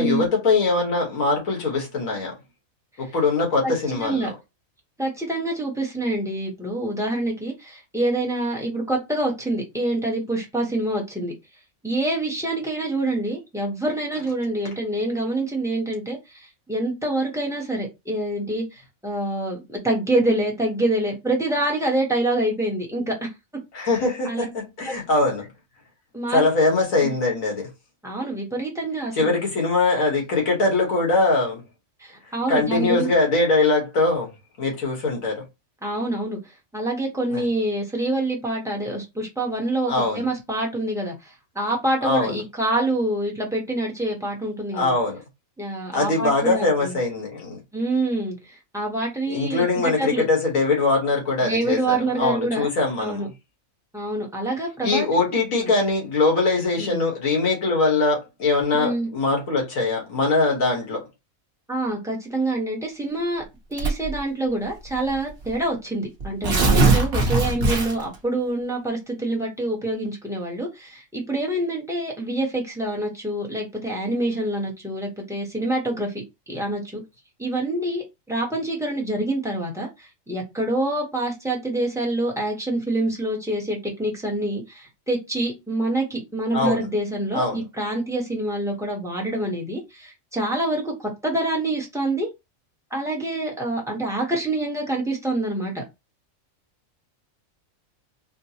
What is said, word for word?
హ్మ్. యువతపై ఏమన్నా మార్పులు చూపిస్తున్నాయా? ఇప్పుడున్న కొత్త ఖచ్చితంగా. సినిమాల్లో? ఖచ్చితంగా చూపిస్తున్నాయండి. ఇప్పుడు ఉదాహరణకి ఏదైనా ఇప్పుడు కొత్తగా వచ్చింది. ఏంటది 'పుష్ప' సినిమా వచ్చింది. ఏ విషయానికైనా జూడండి, ఎవరినైనా జూడండి అంటే నేను గమనించిందేంటంటే ఎంత వరకైనా సరే ఏంటి ఆహ్, తగ్గేదేలే, తగ్గేదేలే ప్రతి దానికి అదే డైలాగ్ అయిపోయింది ఇంకా. అలా అవును. చాలా మార్పు ఫేమస్ హ్మ్. అయిందండి అది. అవును. విపరీతంగా అసలు. చివరికి సినిమా అది క్రికెటర్లు కూడా అవును. దాన్ని కంటిన్యూయస్‌గా అదే డైలాగ్‌తో మీరు చూసుంటారు. అవునవును. అలాగే ఆ! కొన్ని 'శ్రీవల్లి' పాట అదే 'పుష్ప వన్‌లో' ఒక అవును. ఫేమస్ పాటుంది గదా! ఆ పాట గూడా ఈ అవును. కాలు ఇట్లా పెట్టి నడిచే పాటుంటుంది గదా! అవును. ఆహ్, ఆ అది పాట బాగా గూడా ఫేమస్ అట్లనే. అయిందండి. హ్మ్. ఆ పాటని ఇంక్లూడింగ్ మన క్రికెటర్లు క్రికెటర్స్ 'డేవిడ్ వార్నర్' కూడా అది 'డేవిడ్ చేశారు. వార్నర్' గారు అవును. గూడా చూసాం మనం. అవును. అవును. అలాగా ఈ 'ప్రభాస్' ఓటీటీ చేస్తున్నారు. కానీ, హ్మ్. గ్లోబలైజేషన్, రీమేక్‌ల వల్ల ఏమన్నా హ్మ్. మార్పులొచ్చాయా? మన దాంట్లో? ఆ! ఖచ్చితంగా అండి. అంటే సినిమా తీసే దాంట్లో గూడా చాలా తేడా వచ్చింది. అంటే అందరూ ఒకే యాంగిల్‌లో అప్పుడు ఉన్న పరిస్థితుల్ని బట్టి ఉపయోగించుకునేవాళ్ళు. ఇప్పుడేమైందంటే వీఎఫ్ఎక్స్‌లు అనొచ్చు, లేకపోతే యానిమేషన్‌లనొచ్చు, లేకపోతే సినిమాటోగ్రఫీ అనొచ్చు. ఇవన్నీ ప్రాపంచీకరణ జరిగిన తర్వాత ఎక్కడో పాశ్చాత్య దేశాల్లో యాక్షన్ ఫిల్మ్స్‌లో చేసే టెక్నిక్స్ అన్నీ తెచ్చి మనకి మన అవును. భారతదేశంలో ఈ అవును. ప్రాంతీయ సినిమాల్లో కూడా వాడడం అనేది చాలా వరకు కొత్తదనాన్ని ఇస్తోంది. అలాగే ఆహ్, అంటే ఆకర్షణీయంగా కనిపిస్తోందనమాట.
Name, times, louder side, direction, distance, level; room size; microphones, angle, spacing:
voice 1, 0.0-2.3 3.0-4.3 23.7-25.5 26.3-27.7 29.1-31.6 32.5-34.3 34.6-35.4 37.3-37.4 39.9-40.2 42.0-42.4 44.7-45.2 45.9-47.6 49.3-53.2 54.8-61.0 86.5-86.9 87.3-87.6, left 3 dB, 75° left, 1.8 m, -22 dB
voice 2, 3.6-4.3 5.0-11.3 11.8-23.3 23.8-23.9 24.2-24.4 24.8-25.2 26.1-26.4 27.0-27.1 28.0-29.3 32.0-33.1 35.8-44.9 45.6-47.0 47.7-50.2 51.4-52.7 53.0-53.3 53.9-55.7 56.8-57.0 58.7-59.1 61.7-63.4 63.7-76.2 76.5-77.0 77.4-92.3 92.9-95.8, right 1 dB, 5° right, 0.8 m, -26 dB
Tearing, 63.8-64.2 65.1-65.2 65.4-65.5 66.2-68.2, right 3 dB, 50° right, 1.1 m, -20 dB
4.4 x 2.1 x 2.8 m
omnidirectional pair, 1.4 m